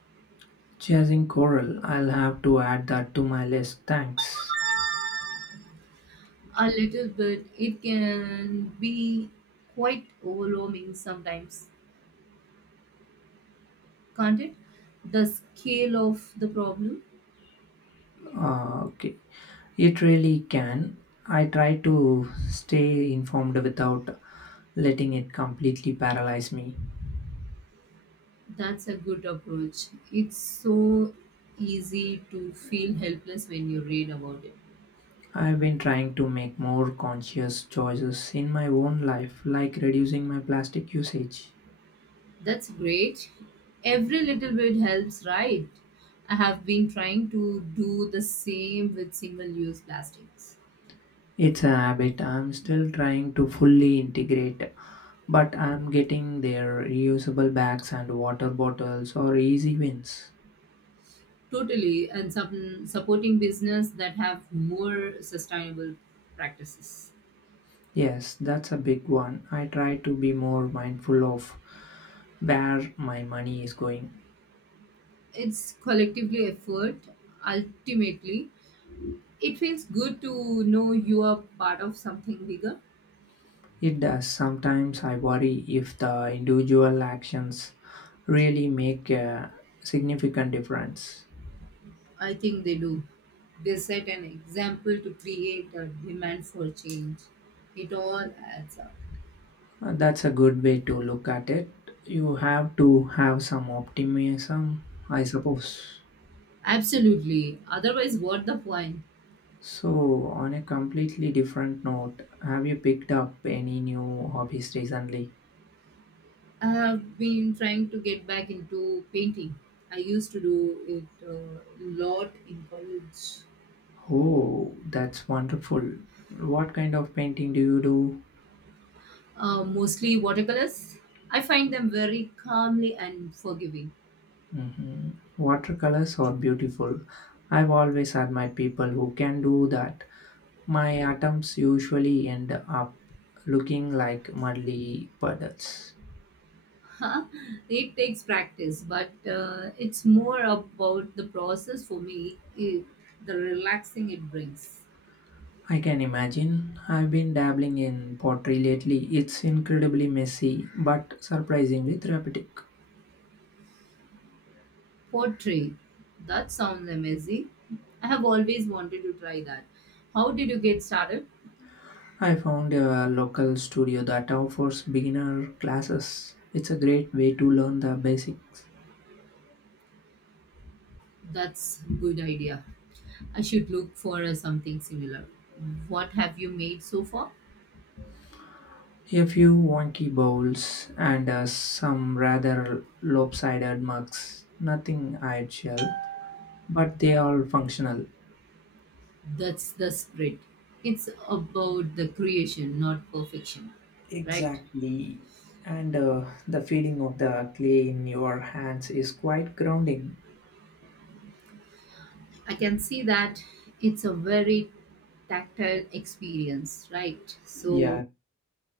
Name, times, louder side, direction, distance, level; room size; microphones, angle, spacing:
voice 1, 0.8-4.5 18.2-20.9 21.2-27.4 35.3-41.5 51.4-60.3 67.9-72.1 72.4-74.1 79.0-79.2 83.8-91.2 99.8-101.7 102.1-104.8 105.1-106.0 109.6-112.1 112.4-115.3 124.0-126.0 126.3-128.2 134.5-139.9 140.7-142.9 143.5-145.9 155.7-161.0 161.3-162.4 171.8-178.3 181.9-182.0 188.0-188.1 188.4-195.9 196.7-198.0 204.1-205.2 205.6-210.2 217.6-218.0, left 3 dB, 55° left, 0.5 m, -25 dB
voice 2, 4.3-5.6 6.5-9.3 9.8-11.5 14.2-14.5 15.0-15.3 15.6-17.0 28.6-29.9 30.1-30.3 30.6-31.1 31.6-34.4 42.4-43.3 43.8-45.6 46.3-50.0 61.5-65.9 66.4-66.5 75.3-75.5 75.9-76.9 77.4-78.4 79.4-82.8 92.2-93.0 93.6-97.1 97.8-98.9 106.6-109.0 116.6-119.5 119.9-123.4 129.4-130.7 131.3-133.9 147.0-152.8 153.3-154.5 165.1-165.7 166.3-167.5 168.0-169.6 170.1-171.2 181.2-181.5 181.8-182.6 183.3-185.2 185.6-187.3 195.8-196.4 199.3-200.3 200.8-203.7 204.2-204.5 211.2-211.3 212.5-213.4 213.8-214.7 215.3-216.7 216.9-217.1 217.6-218.0, right 4 dB, 45° right, 0.3 m, -28 dB
2.5 x 2.3 x 2.2 m
head